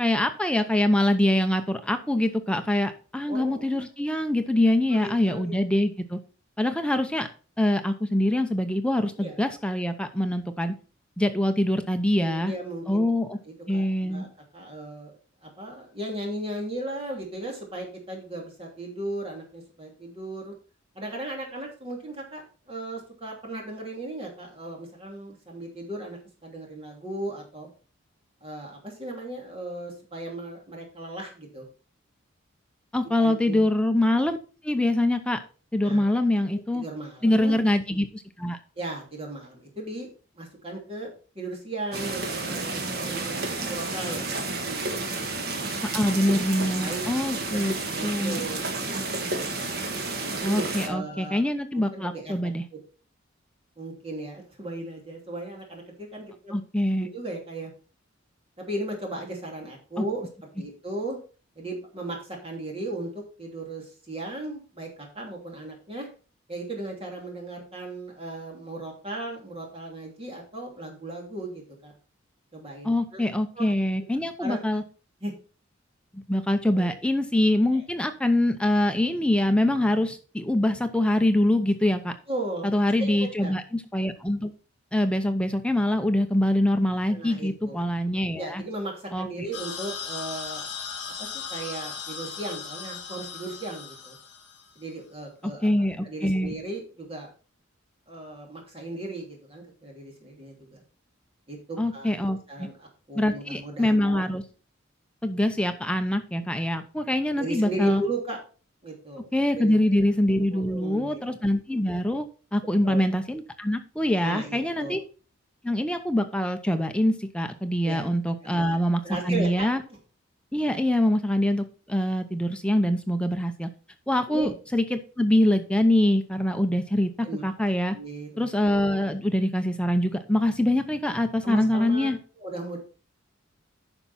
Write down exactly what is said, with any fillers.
Kayak apa ya, kayak malah dia yang ngatur aku gitu, Kak, kayak, "Ah, nggak mau Oh. tidur siang," gitu dianya ya, "ah, ya udah deh," gitu. Padahal kan harusnya, eee, aku sendiri yang sebagai ibu harus Iya. tegas kali ya, Kak, menentukan jadwal tidur tadi ya. Iya mungkin Oh, itu Kak, oke. Mbak, Kakak, eee, apa, ya nyanyi-nyanyilah gitu ya, supaya kita juga bisa tidur, anaknya supaya tidur. Kadang-kadang anak-anak tuh mungkin Kakak, eee, suka pernah dengerin ini nggak, Kak, eee, misalkan sambil tidur anaknya suka dengerin lagu atau, eee, apa sih namanya, eee, supaya me mereka lelah gitu. Oh, kalau Dibantu. tidur malam sih biasanya, Kak, tidur Nah, malam yang itu tidur malam denger-denger ngaji gitu sih, Kak. ya tidur malam itu dimasukkan ke tidur siang. Heeh, bener bener. Oh, gitu. Itu, Oke oke, eee, kayaknya nanti mungkin bakal aku lebih coba deh. efektif. Mungkin ya, cobain aja. Soalnya anak-anak kecil kan kita bingung Oke. juga ya, Kak, ya. Tapi ini mah coba aja saran aku, Oke seperti oke. itu. Jadi memaksakan diri untuk tidur siang, baik Kakak maupun anaknya, yaitu dengan cara mendengarkan, eee, murotal murotal ngaji atau lagu-lagu gitu, Kak. Cobain. Oke oke, kayaknya aku bakal bakal cobain sih. Mungkin akan, eee, ini ya, memang harus diubah satu hari dulu gitu ya, Kak. Betul, satu hari konsisten aja. dicobain supaya untuk, eee, besok-besoknya malah udah kembali normal lagi Nah gitu itu. polanya Ya, ya. jadi memaksakan Oke. diri untuk, eee, apa sih, kayak tidur siang, pokoknya harus tidur siang gitu. Jadi, eee, ke apa, Oke ke diri oke. sendiri juga, eee, maksain diri gitu kan, ke diri sendirinya juga. Itu, Kak, Oke oke. saran aku, Berarti mudah-mudahan memang harus tegas ya ke anak ya, Kak, ya. Aku kayaknya Diri nanti sendiri bakal dulu, Kak, gitu. oke, ke diri-diri sendiri Mhm, dulu, terus gitu. nanti baru aku Betul. implementasiin ke anakku Nah ya. Kayaknya nanti itu. yang ini aku bakal cobain sih, Kak, ke dia Iya, untuk, eee, mudah-mudahan memaksakan berhasil ya, Kak. dia iya iya, memaksakan dia untuk, eee, tidur siang dan semoga berhasil. Wah, Amin. aku sedikit lebih lega nih karena udah cerita ke Terima Kakak ya, kasih. terus, eee, udah dikasih saran juga. Makasih banyak nih, Kak, atas Sama-sama, saran-sarannya. mudah mud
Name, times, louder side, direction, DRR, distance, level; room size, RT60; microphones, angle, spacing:
voice 1, 0.0-6.2 6.6-7.3 7.6-10.7 11.2-12.5 12.9-13.4 13.7-14.3 32.9-34.4 34.6-35.4 35.7-36.8 37.2-38.6 45.8-47.7 48.0-48.5 50.4-52.6 56.5-57.1 72.8-74.8 76.1-82.1 82.6-84.5 84.9-88.6 89.1-89.5 95.4-96.5 101.8-102.7 103.2-104.4 105.2-108.0 109.3-112.3 112.5-115.0 115.6-119.0 119.3-119.8 120.5-123.7 124.1-128.0 128.4-132.2, left 1 dB, 5° left, 7 dB, 0.7 m, -24 dB
voice 2, 3.3-3.8 4.9-5.6 9.2-9.4 12.2-13.1 13.5-14.3 14.5-15.2 15.4-20.5 20.9-27.7 28.4-31.7 33.2-33.7 35.8-36.1 36.7-37.6 38.8-40.1 40.3-44.9 45.8-46.0 46.7-47.0 47.4-47.6 47.9-49.4 50.3-51.4 51.9-52.8 53.8-56.5 57.0-57.7 58.6-60.3 60.6-61.2 61.6-66.1 66.5-71.9 72.5-73.2 73.5-73.7 74.4-74.6 75.2-75.3 76.7-76.9 77.7-77.8 82.3-82.7 83.0-83.6 87.1-87.9 88.3-90.8 91.2-94.2 94.7-95.7 96.0-97.3 98.1-100.8 101.5-102.1 102.5-104.3 107.3-108.4 108.8-109.3 109.5-110.0 110.5-111.2 112.8-113.1 114.2-115.0 117.8-118.6 119.0-119.7 124.3-124.5 127.2-127.4 127.9-128.5 131.4-132.1 132.4-132.8, right 2 dB, 30° right, 0 dB, 2.8 m, -36 dB
sound 1, 41.9-50.9, right 3 dB, 55° right, 1.6 m, -31 dB
sound 2, 89.5-94.8, left 5 dB, 60° left, 2.3 m, -37 dB
9.9 x 6.0 x 4.2 m, 0.37 s
head